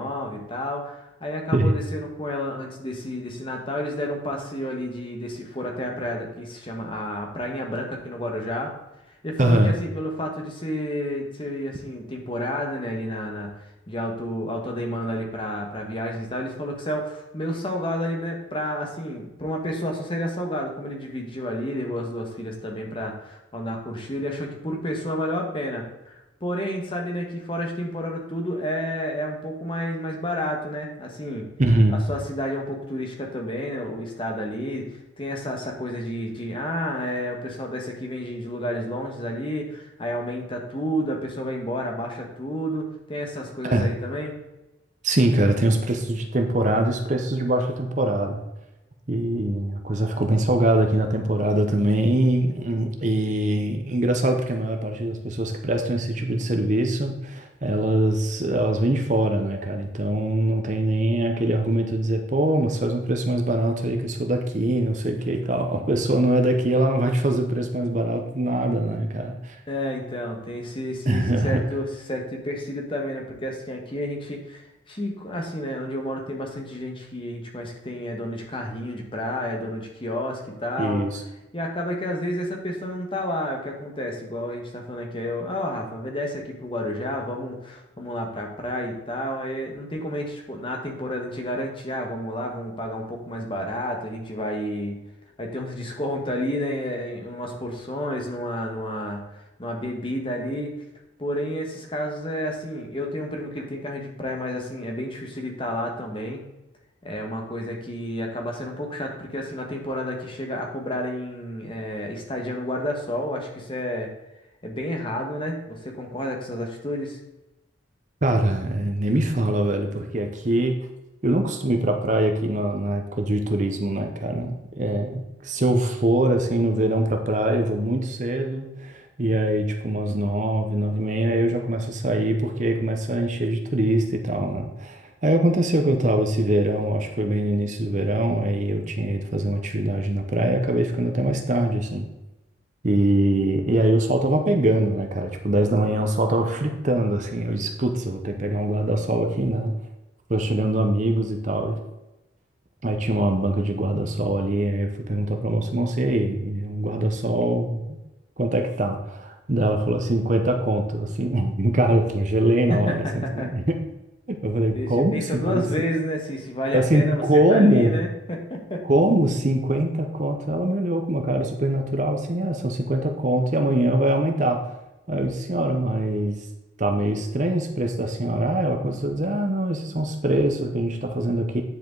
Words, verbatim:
nova e tal. Aí acabou Sim. descendo com ela antes desse, desse Natal. Eles deram um passeio ali de, desse foram até a praia que se chama a Prainha Branca aqui no Guarujá. Ele falou que Aham. assim, pelo fato de ser, de ser assim, temporada, né, ali na, na- de alto, alta demanda ali para para viagens e tal, eles falou que saiu meio salgado ali, né, para assim, para uma pessoa só seria salgado, como ele dividiu ali, levou as duas filhas também para dar uma curtida, ele achou que por pessoa valeu a pena. Porém, a gente sabe, né, que fora de temporada tudo é, é um pouco mais, mais barato, né? Assim, a Uhum. sua cidade é um pouco turística também, né? O estado ali tem essa, essa coisa de, de ah, é, o pessoal desce aqui, vem de, de lugares longes ali, aí aumenta tudo, a pessoa vai embora, abaixa tudo. Tem essas coisas aí É. também? Sim, cara, tem os preços de temporada e os preços de baixa temporada. E a coisa ficou bem salgada aqui na temporada também. E engraçado porque a maior parte das pessoas que prestam esse tipo de serviço, elas, elas vêm de fora, né, cara? Então não tem nem aquele argumento de dizer, pô, mas faz um preço mais barato aí que eu sou daqui, não sei o que e tal. A pessoa não é daqui, ela não vai te fazer preço mais barato, nada, né, cara? É, então, tem esse, esse, esse certo, esse certo empecilho também, né? Porque assim, aqui a gente, gente, assim, né? Onde eu moro tem bastante gente que a gente conhece que tem, é dono de carrinho de praia, é dono de quiosque e tal. Isso. E acaba que às vezes essa pessoa não tá lá, é o que acontece, igual a gente tá falando aqui, aí eu, ah, Rafa, desce aqui pro Guarujá, vamos, vamos lá pra praia e tal. Aí não tem como a gente, tipo, na temporada a gente garantir, ah, vamos lá, vamos pagar um pouco mais barato, a gente vai, vai ter uns descontos ali, né? Em umas porções, numa, numa numa bebida ali. Porém, esses casos é assim, eu tenho um primo que ele tem carro de praia, mas assim, é bem difícil ele estar lá também. É uma coisa que acaba sendo um pouco chato, porque assim, na temporada que chega a cobrarem é, estadia no guarda-sol, acho que isso é, é bem errado, né? Você concorda com essas atitudes? Cara, é, nem me fala, velho, porque aqui eu não costumo ir pra praia aqui na, na época de turismo, né, cara? É, se eu for, assim, no verão pra praia, eu vou muito cedo, e aí, tipo, umas nove, nove e meia, aí eu já começo a sair, porque aí começa a encher de turista e tal, né? Aí aconteceu que eu tava esse verão, acho que foi bem no início do verão, aí eu tinha ido fazer uma atividade na praia e acabei ficando até mais tarde, assim. E, e aí o sol tava pegando, né, cara? Tipo, dez da manhã o sol tava fritando, assim. Eu disse, putz, eu vou ter que pegar um guarda-sol aqui, né? Tô chegando amigos e tal. Aí tinha uma banca de guarda-sol ali, aí eu fui perguntar pra moça, moça, e aí, um guarda-sol, quanto é que tá? Daí ela falou, cinquenta conto, assim. Cara, eu congelei na hora, assim. Eu falei, Deixa, como pensa duas cinquenta? vezes, né? Se, se vale a Assim, pena você estar ali, como? né? Como cinquenta conto? Ela me olhou com uma cara super natural, assim, ah, são cinquenta conto e amanhã vai aumentar. Aí eu disse, senhora, mas tá meio estranho esse preço da senhora. Ah, ela começou a dizer, ah, não, esses são os preços que a gente está fazendo aqui.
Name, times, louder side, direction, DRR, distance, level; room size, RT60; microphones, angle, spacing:
voice 1, 0.0-8.7 9.2-26.1 26.4-31.5 32.1-44.4 69.7-81.1 81.5-95.0 95.4-100.7 101.2-106.4 107.0-114.1 114.6-117.2 162.7-163.5 164.7-168.9, equal, 30° left, 2 dB, 1.3 m, -30 dB
voice 2, 9.4-9.7 31.6-32.0 43.6-43.9 45.0-48.4 49.1-69.6 71.1-71.7 80.8-81.2 118.2-120.8 121.2-142.1 142.8-149.7 150.3-151.8 152.8-158.0 158.4-163.8 164.3-165.1 165.4-165.6 166.7-167.9 168.8-174.6 175.1-176.4 176.8-181.6, right 1 dB, 40° right, 5 dB, 0.8 m, -23 dB
9.8 x 4.9 x 3.9 m, 0.97 s
head